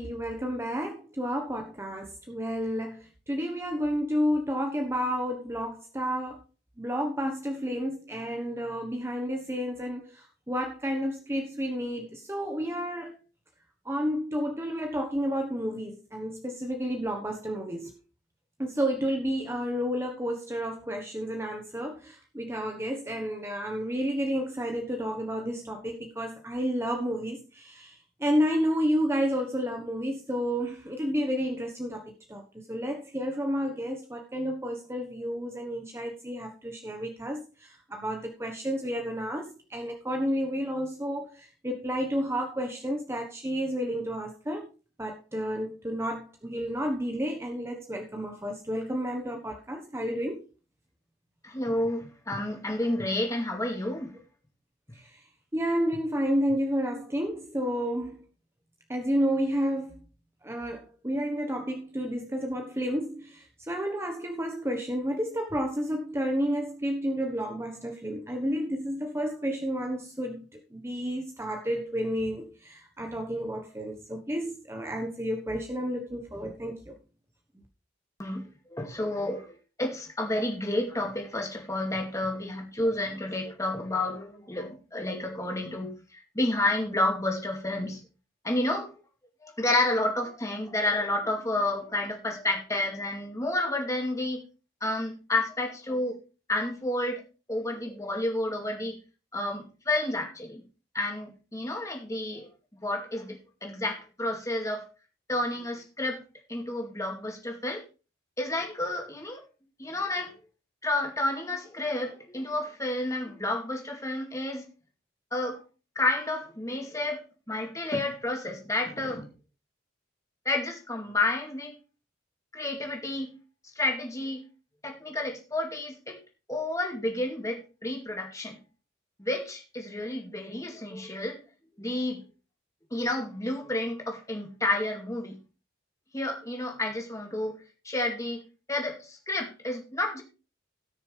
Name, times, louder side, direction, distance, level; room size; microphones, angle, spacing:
voice 1, 0.0-6.4 6.8-13.2 13.8-17.9 18.6-32.0 32.3-44.7 45.0-50.4 54.9-55.2 55.5-58.2 58.9-60.0 60.4-76.9, equal, 15° right, 1.2 m, -31 dB
voice 2, 51.4-54.1 78.2-78.4 78.7-88.0 88.4-89.0 89.4-94.4 94.8-96.2 96.5-97.2 97.5-99.0 99.3-100.6 100.9-104.9 105.3-106.2 106.5-107.8 108.4-109.4 109.8-110.4 110.8-114.7 115.3-115.6 116.0-117.2 117.5-119.3 120.5-121.7 122.5-123.4 123.8-124.4 124.8-126.2 126.5-128.6 129.2-131.4 131.8-132.2 132.9-135.4 136.1-138.4 138.7-140.2, left 1 dB, 15° left, 2.3 m, -30 dB
17.5 x 6.6 x 3.4 m
head